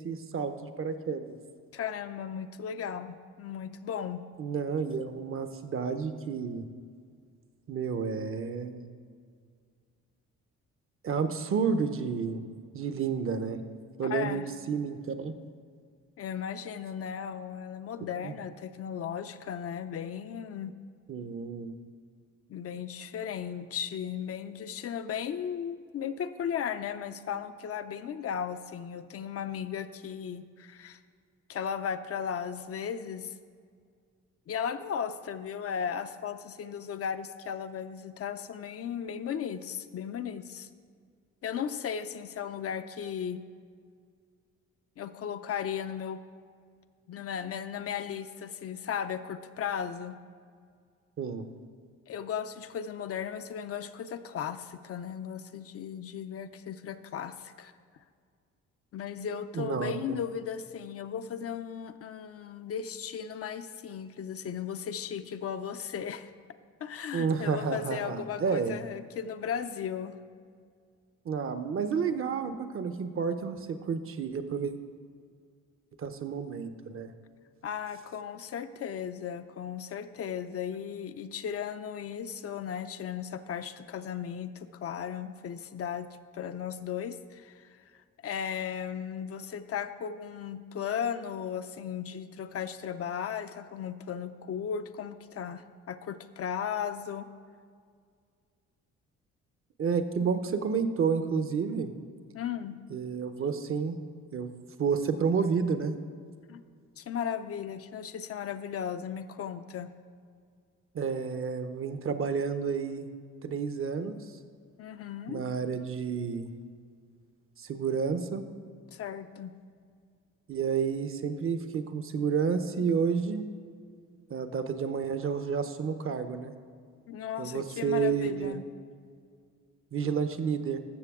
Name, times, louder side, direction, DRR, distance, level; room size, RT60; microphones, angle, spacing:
voice 1, 0.0-1.4 4.4-6.6 7.7-8.9 11.0-12.4 12.7-13.6 14.0-14.4 14.7-15.3 18.2-18.3 21.1-21.7 51.2-51.4 59.5-60.2 67.1-68.8 71.2-74.7 76.0-77.1 99.8-101.9 102.9-103.9 104.3-104.5 104.8-105.9 110.9-113.1 113.4-114.2 115.3-116.5 117.6-118.4 120.5-123.4 124.3-126.5 127.4-128.5 129.9-130.8, right 6 dB, 45° right, 9 dB, 0.7 m, -30 dB
voice 2, 1.7-4.2 14.1-14.5 16.2-20.7 22.5-31.0 31.5-33.3 34.5-40.7 41.4-43.4 45.0-46.2 47.1-50.2 52.1-57.7 58.9-66.3 66.8-70.2 77.6-86.1 86.3-97.3 102.3-102.8 106.5-106.6 107.0-109.9 114.8-115.4 118.9-119.5 127.1-128.6, left 8 dB, 50° left, 9 dB, 0.5 m, -36 dB
14.0 x 6.7 x 3.6 m, 2.1 s
cardioid pair, 90°, 30 cm